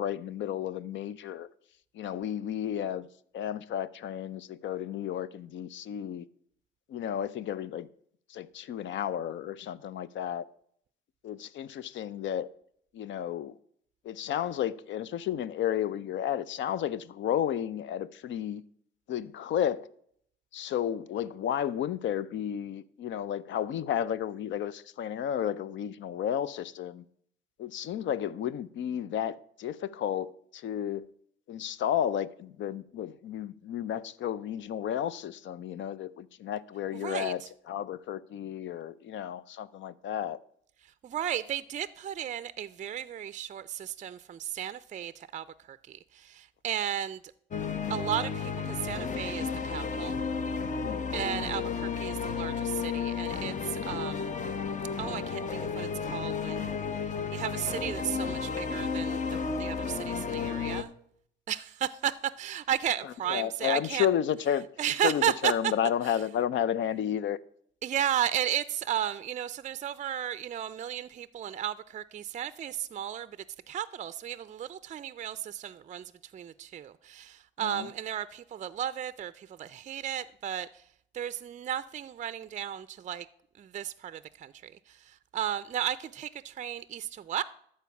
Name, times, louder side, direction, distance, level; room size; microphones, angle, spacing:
voice 1, 0.0-1.5 1.9-3.1 3.3-6.3 6.9-7.9 8.3-10.4 11.2-12.5 12.9-13.5 14.0-18.6 19.1-19.9 20.5-27.0 27.6-31.0 31.5-37.4 37.7-40.4 50.8-51.0 63.3-64.7 65.0-67.4 77.6-77.9, left 10 dB, 70° left, 0.6 m, -32 dB
voice 2, 36.9-37.3 41.0-47.2 47.9-50.2 51.1-54.3 55.0-56.7 57.3-60.9 61.5-64.1 64.8-65.7 66.0-66.1 67.8-73.4 73.7-80.8 81.1-83.3 83.6-87.4, right 10 dB, 40° right, 0.4 m, -34 dB
sound 1, 47.5-60.8, left 5 dB, 40° left, 0.9 m, -33 dB
13.0 x 4.4 x 7.0 m
cardioid pair, 90°, 20 cm